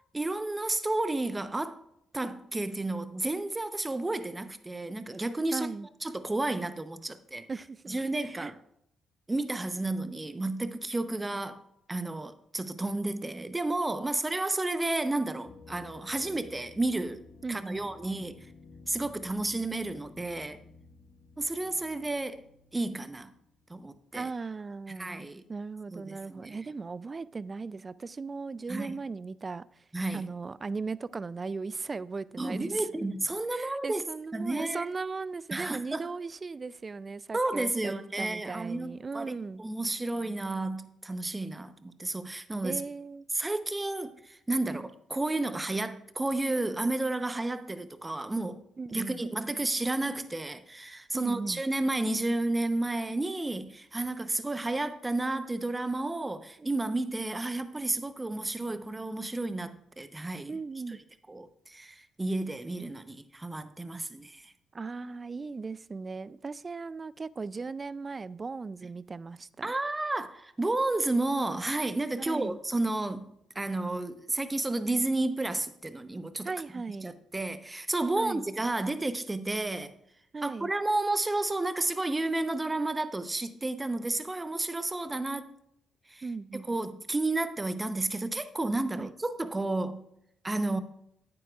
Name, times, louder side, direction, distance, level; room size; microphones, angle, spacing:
voice 1, 0.1-1.8 2.1-5.7 6.0-7.5 7.9-8.6 9.3-11.6 11.9-17.2 17.5-18.5 18.9-20.6 21.4-22.4 22.7-23.3 23.7-24.3 24.9-25.4 25.9-26.6 28.7-29.0 29.9-30.3 32.4-34.0 34.3-34.9 35.5-36.1 37.3-42.8 43.3-48.6 48.9-60.6 60.9-61.0 61.3-64.5 69.6-76.5 77.0-79.9 80.4-85.5 86.1-86.3 86.7-90.1 90.4-90.8, right 2 dB, 20° right, 0.8 m, -31 dB
voice 2, 5.5-5.9 7.5-8.0 8.2-8.5 17.4-17.8 24.1-25.1 25.5-29.8 30.1-32.9 33.5-39.6 42.6-43.2 48.8-49.2 51.1-51.6 60.5-61.0 64.7-69.7 72.2-72.6 76.4-77.1 78.2-78.5 80.3-80.7 86.2-86.7 89.0-89.1, right 4 dB, 35° right, 0.3 m, -37 dB
sound 1, 15.4-24.1, left 4 dB, 40° left, 1.0 m, -54 dB
10.5 x 9.3 x 2.4 m
hypercardioid pair, 50°, 0 cm